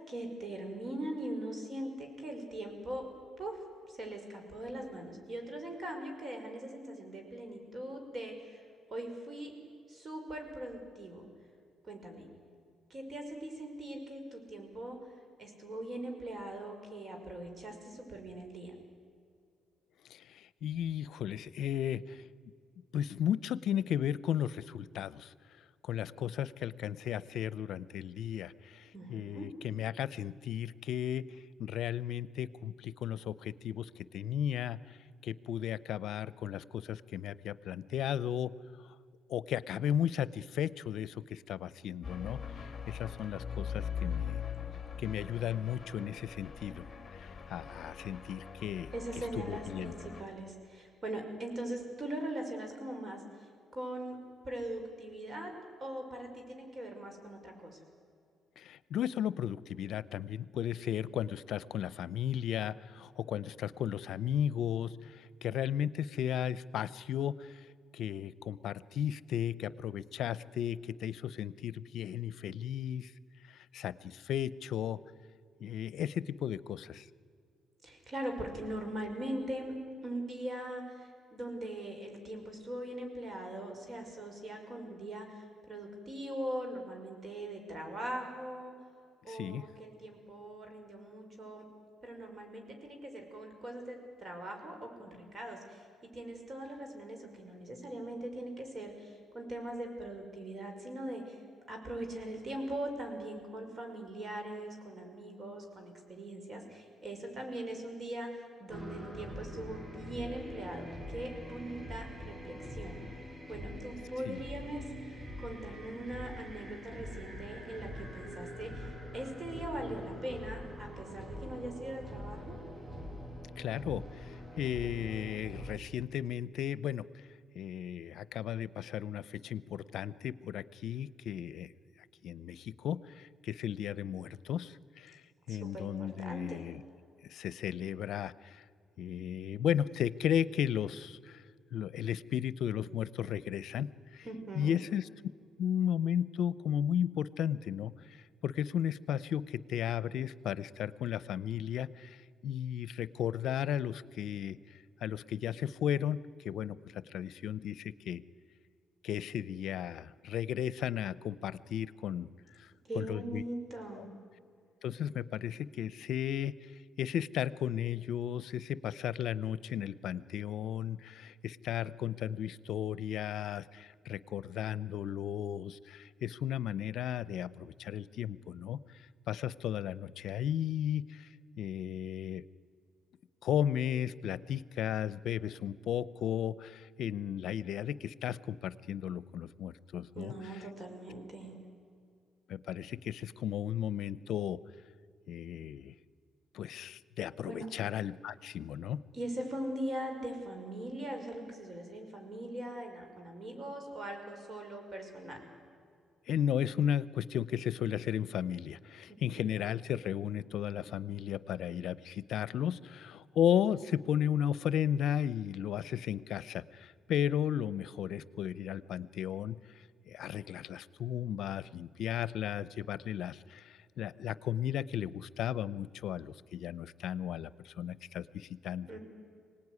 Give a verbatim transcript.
que terminan y uno siente que el tiempo, ¡puf!, se le escapó de las manos. Y otros, en cambio, que dejan esa sensación de plenitud, de hoy fui súper productivo. Cuéntame, ¿qué te hace a ti sentir que tu tiempo estuvo bien empleado, que aprovechaste súper bien el día? Híjoles, eh, pues mucho tiene que ver con los resultados, con las cosas que alcancé a hacer durante el día, eh, que Ujú. me haga sentir que realmente cumplí con los objetivos que tenía, que pude acabar con las cosas que me había planteado o que acabé muy satisfecho de eso que estaba haciendo, ¿no? Esas son las cosas que me, que me ayudan mucho en ese sentido, a, a sentir que, Esas que serían estuvo las bien. principales. Bueno, entonces, ¿tú lo relacionas como más con productividad o para ti tienen que ver más con otra cosa? No es solo productividad, también puede ser cuando estás con la familia o cuando estás con los amigos, que realmente sea espacio que compartiste, que aprovechaste, que te hizo sentir bien y feliz, satisfecho, eh, ese tipo de cosas. Claro, porque normalmente un día donde el tiempo estuvo bien empleado se asocia con un día productivo, normalmente de trabajo, Sí, o que el tiempo rindió mucho, pero normalmente tiene que ser con cosas de trabajo o con recados. Y tienes toda la razón en eso, que no necesariamente tiene que ser con temas de productividad, sino de aprovechar el tiempo también con familiares, con amigos, con experiencias. Eso también es un día donde el tiempo estuvo bien empleado. Qué bonita reflexión. Bueno, ¿tú sí. podrías contarme una anécdota reciente en la que pensaste, este día valió la pena a pesar de que no haya sido de trabajo? Claro, eh, recientemente, bueno, eh, acaba de pasar una fecha importante por aquí, que aquí en México, que es el Día de Muertos, en Súper importante. donde se celebra, eh, bueno, se cree que los, lo- el espíritu de los muertos regresan, y ese Ujú. es un momento como muy importante, ¿no? Porque es un espacio que te abres para estar con la familia y recordar a los que a los que ya se fueron, que bueno, pues la tradición dice que que ese día regresan a compartir con con Qué los vivos. bonito. Entonces, me parece que ese ese estar con ellos, ese pasar la noche en el panteón, estar contando historias, recordándolos, es una manera de aprovechar el tiempo, ¿no? Pasas toda la noche ahí, eh comes, platicas, bebes un poco, en la idea de que estás compartiéndolo con los muertos, ¿no? No, totalmente. Me parece que ese es como un momento, eh, pues, de Bueno, aprovechar al máximo, ¿no? ¿y ese fue un día de familia? ¿Es algo que se suele hacer en familia, en a- con amigos o algo solo personal? Eh, no, es una cuestión que se suele hacer en familia. En Ujú. general, se reúne toda la familia para ir a visitarlos, o se pone una ofrenda y lo haces en casa, pero lo mejor es poder ir al panteón, eh, arreglar las tumbas, limpiarlas, llevarle las la la comida que le gustaba mucho a los que ya no están o a la persona que estás visitando.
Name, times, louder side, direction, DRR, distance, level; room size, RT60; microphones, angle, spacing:
voice 1, 0.1-3.0 3.4-3.6 3.9-8.6 8.9-9.5 9.9-11.3 11.8-12.3 12.9-15.0 15.4-18.7 28.9-29.5 48.9-53.2 53.7-54.2 54.4-55.5 55.8-57.8 77.8-79.7 80.0-88.7 89.2-91.6 92.0-95.8 96.1-101.4 101.7-113.0 113.5-122.6 135.5-136.7 144.2-144.7 162.9-164.1 190.1-191.6 197.4-197.7 199.1-205.4 209.1-209.4 228.9-229.0, right 1 dB, 40° right, 4 dB, 5.9 m, -41 dB
voice 2, 20.1-22.3 22.9-25.3 25.8-31.2 31.6-34.8 35.2-38.5 39.3-44.4 45.0-46.9 47.1-48.9 49.4-49.9 58.6-67.7 67.9-73.1 73.5-75.0 75.6-77.1 89.3-89.6 114.3-114.4 123.6-127.3 127.5-131.7 132.2-135.2 135.5-136.8 137.3-138.6 139.0-141.4 141.7-143.9 144.1-144.2 144.6-145.1 145.6-147.9 148.4-154.6 155.0-158.2 159.0-162.3 162.6-163.4 164.0-164.1 164.8-166.5 167.0-181.3 181.6-182.4 183.4-190.3 192.5-194.6 195.3-195.9 196.5-199.0 206.3-219.6 220.1-228.9, left 10 dB, 75° left, 17 dB, 0.6 m, -35 dB
sound 1, 42.0-50.2, left 7 dB, 30° left, 2.5 m, -41 dB
Blood Cult, 108.7-125.8, equal, 20° right, 2.5 m, -44 dB
25.0 x 18.5 x 9.7 m, 2.2 s
cardioid pair, 90°, 0 cm